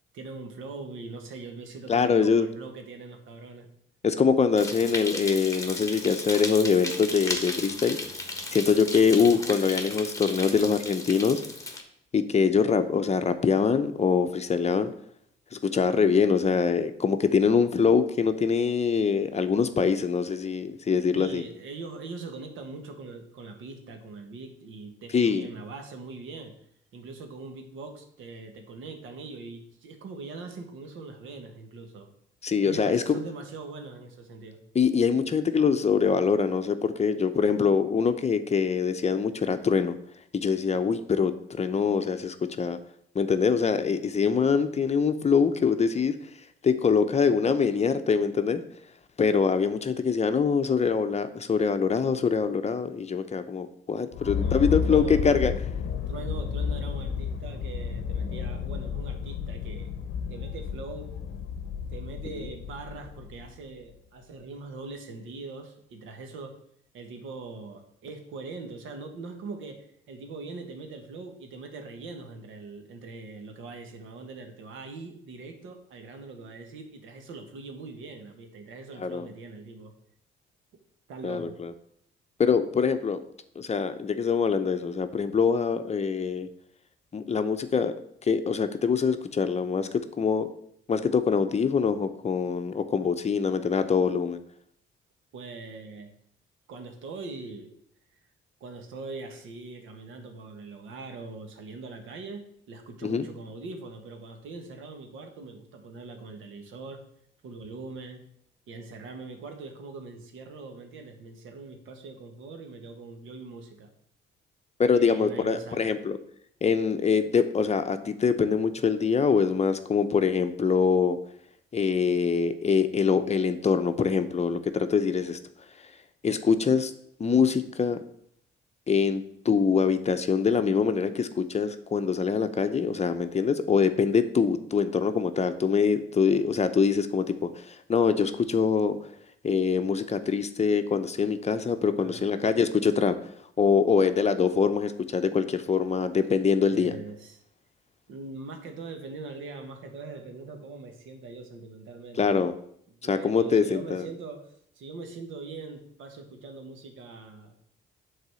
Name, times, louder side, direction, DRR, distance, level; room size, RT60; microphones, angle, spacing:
voice 1, 0.1-3.7 21.1-26.5 26.9-32.1 32.6-34.6 54.4-55.2 56.1-59.9 60.3-61.1 61.9-66.6 66.9-79.9 81.1-81.6 95.3-96.1 96.7-97.7 98.6-107.1 107.4-108.3 108.7-113.9 114.9-115.8 141.9-142.2 146.7-147.4 148.1-152.3 153.0-157.6, right 3 dB, 80° right, 5 dB, 1.4 m, -42 dB
voice 2, 1.9-2.5 4.0-8.0 8.3-11.4 12.1-14.9 15.5-21.4 25.1-25.5 32.4-33.2 34.7-40.0 40.3-41.3 41.6-42.8 43.1-46.1 46.6-48.6 49.2-55.5 79.0-79.3 81.2-81.7 82.4-83.2 83.6-86.5 87.1-87.9 88.2-90.5 90.9-94.4 103.0-103.3 114.8-116.2 116.6-121.2 121.7-125.4 126.2-126.9 127.2-128.0 128.9-139.0 139.4-143.1 143.6-147.0 152.2-152.5 153.1-154.1, left 6 dB, 35° left, 9 dB, 0.7 m, -24 dB
sound 1, 4.6-11.8, left 2 dB, 15° left, 1.4 m, -35 dB
sound 2, 54.1-63.7, left 7 dB, 70° left, 0.7 m, -32 dB
7.9 x 4.1 x 6.9 m, 0.67 s
cardioid pair, 90°, 20 cm